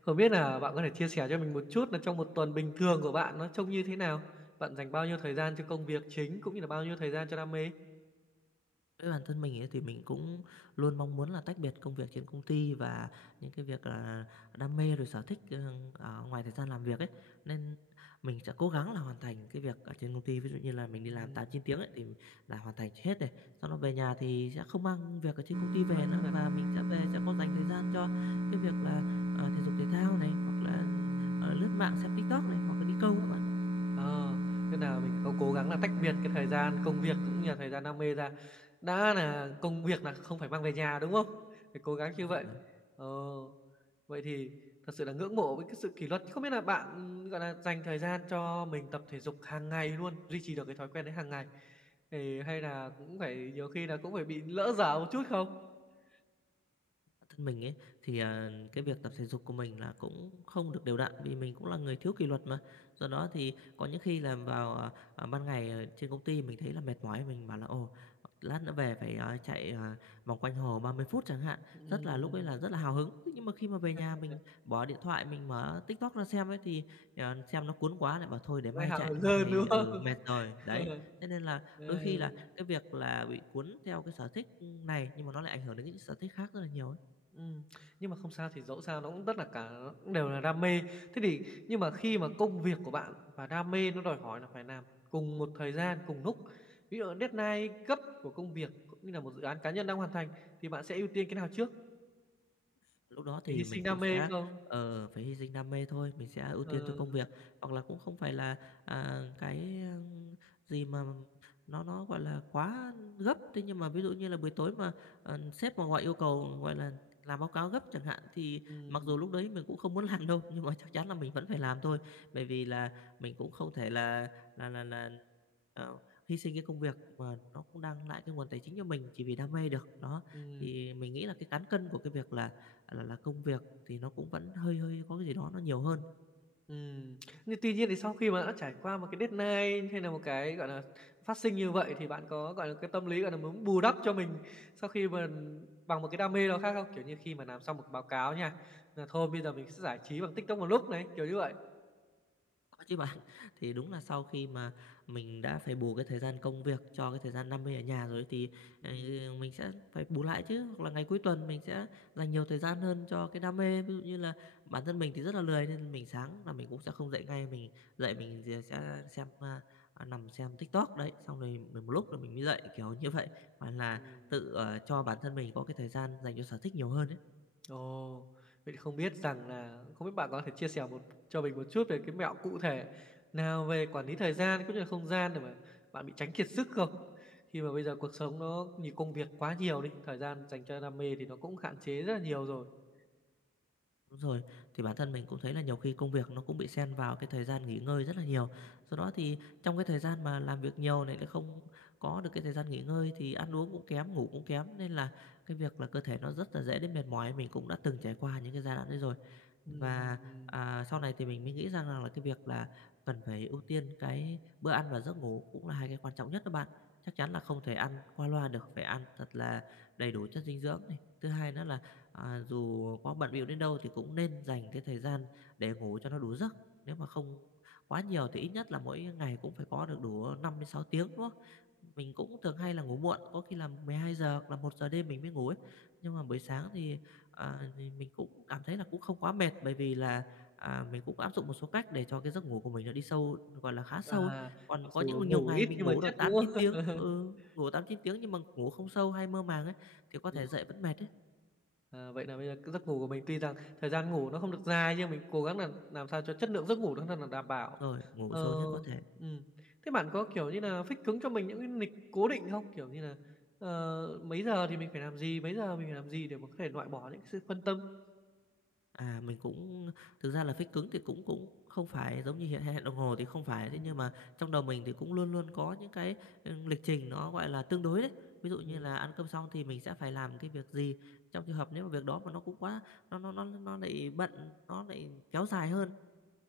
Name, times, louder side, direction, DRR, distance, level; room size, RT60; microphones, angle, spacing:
voice 1, 0.0-4.3 4.6-7.7 21.1-21.5 26.1-26.3 31.0-31.5 34.0-41.3 41.8-42.5 43.0-43.5 44.1-44.5 44.9-51.5 52.1-55.5 58.7-59.0 71.8-72.5 78.7-80.4 80.7-81.0 81.8-82.3 87.3-94.9 95.1-96.6 96.9-98.7 99.0-100.3 100.6-101.7 103.5-104.6 106.6-107.0 118.7-119.1 130.3-130.7 136.7-151.5 158.8-159.1 174.0-174.3 177.7-178.2 178.7-181.0 181.3-186.9 187.2-192.7 209.7-210.5 244.1-244.5 245.0-247.0 250.3-250.5 251.9-257.8 258.3-258.9 259.2-259.4 259.9-263.2 263.6-267.8 273.7-273.9 278.6-278.9, equal, 5° left, 8 dB, 0.9 m, -36 dB
voice 2, 9.0-23.3 23.6-33.4 42.2-42.5 57.4-68.1 68.4-80.9 81.2-87.0 103.1-104.3 104.7-125.2 125.8-126.0 126.3-133.6 133.9-136.0 152.9-169.6 170.0-177.2 194.1-216.7 217.2-219.1 219.3-226.5 226.9-240.2 240.6-251.1 257.8-259.0 269.0-278.1 278.4-285.9, left 5 dB, 90° left, 15 dB, 0.5 m, -37 dB
sound 1, 25.5-37.5, equal, 25° right, 0.6 m, -34 dB
24.0 x 20.0 x 6.8 m, 1.5 s
head